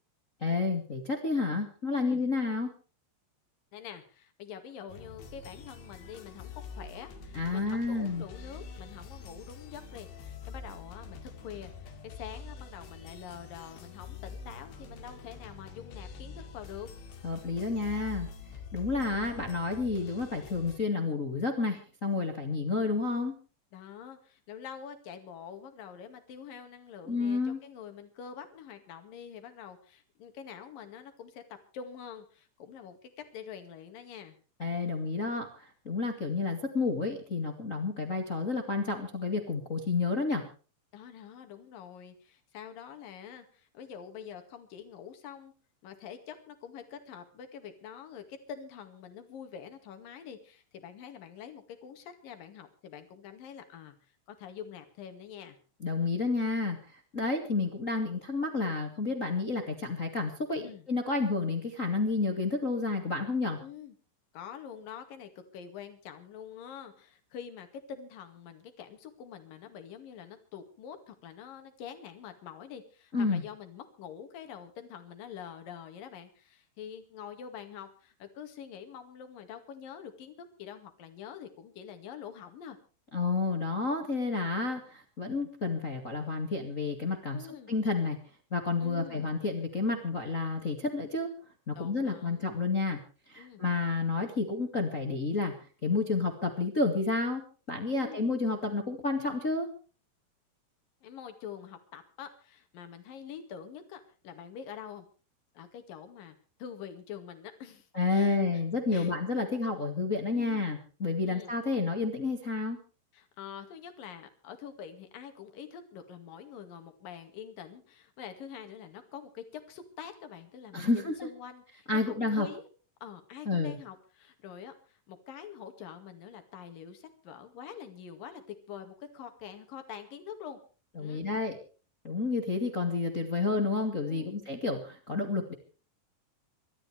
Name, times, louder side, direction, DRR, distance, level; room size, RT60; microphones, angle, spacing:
voice 1, 0.4-2.7 7.3-8.2 17.2-18.3 18.7-23.3 27.1-27.6 34.6-40.4 55.8-63.6 73.1-73.4 83.1-88.2 88.5-91.3 91.7-93.0 93.3-95.5 95.8-99.7 107.9-112.8 120.7-121.3 121.9-122.5 123.4-123.8 131.0-131.6 132.0-135.5, left 3 dB, 40° left, 4 dB, 1.1 m, -30 dB
voice 2, 3.7-16.9 23.7-31.4 31.7-34.4 40.9-45.5 45.8-55.6 60.6-60.9 63.6-64.0 64.3-82.8 87.3-87.7 88.8-89.3 91.8-92.5 93.4-93.6 97.9-98.3 101.0-105.1 105.6-108.4 108.9-109.2 110.3-110.5 111.2-111.5 113.1-122.7 123.0-130.6 131.0-131.2 134.1-134.3, left 8 dB, 55° left, 7 dB, 3.5 m, -46 dB
sound 1, 4.9-20.8, left 5 dB, 85° left, 4.5 m, -46 dB
26.5 x 13.0 x 3.3 m, 0.37 s
omnidirectional pair, 5.1 m